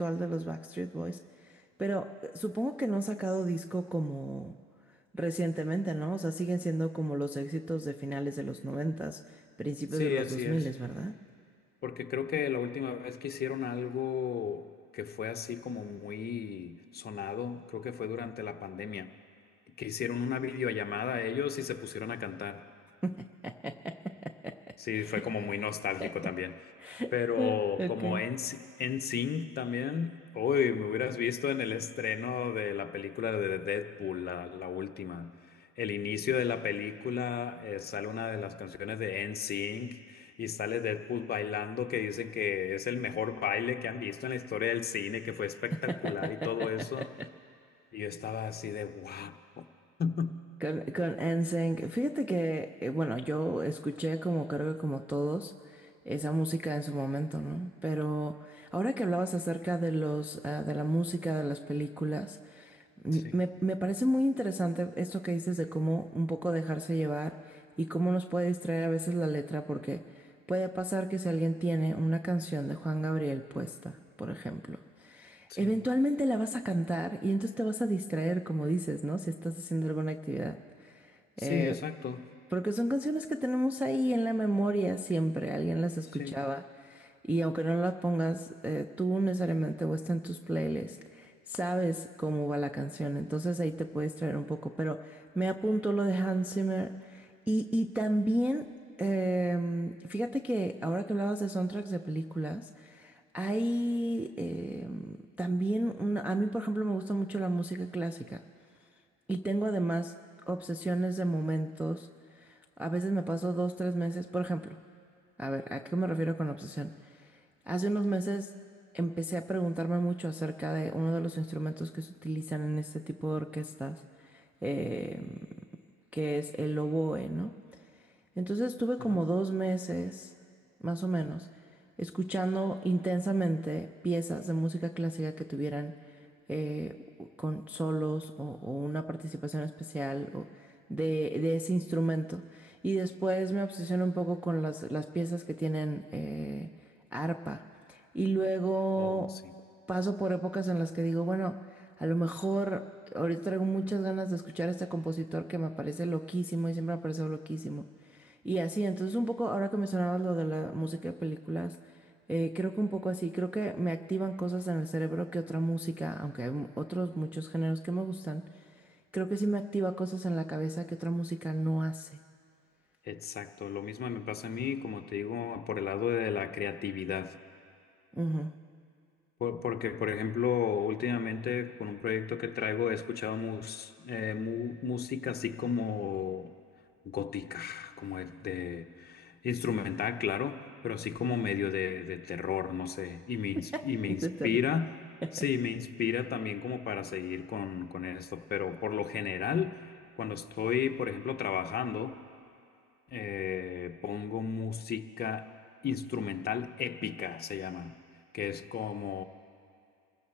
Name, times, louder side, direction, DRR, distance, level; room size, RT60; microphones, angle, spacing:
voice 1, 0.0-4.5 5.1-11.2 23.0-24.6 24.9-25.2 26.0-26.1 26.8-28.2 45.9-46.7 47.0-47.1 50.6-81.1 81.4-81.8 82.5-98.7 99.0-108.4 109.3-110.1 110.5-112.1 112.4-114.8 115.4-117.4 117.7-118.5 118.9-125.4 126.1-127.5 128.4-130.3 130.8-131.5 132.0-135.9 136.5-137.0 137.4-146.7 147.1-147.6 147.9-149.3 149.9-157.8 158.1-161.8 162.3-168.4 169.1-172.2 178.1-178.5 193.7-193.8 194.1-194.6, right 1 dB, 5° right, 2 dB, 0.3 m, -32 dB
voice 2, 9.9-10.7 11.8-19.1 19.8-22.6 24.8-26.5 27.1-47.1 47.9-49.7 50.0-50.4 63.1-63.3 75.5-75.7 81.4-82.2 86.2-86.3 129.0-129.2 149.0-149.2 173.1-177.3 179.4-186.5 187.0-194.9 195.3-199.8 200.2-202.2 203.1-205.5 205.8-208.0 208.3-209.2, left 8 dB, 30° left, 8 dB, 0.7 m, -33 dB
26.5 x 15.5 x 3.3 m, 2.4 s
supercardioid pair, 115°, 35 cm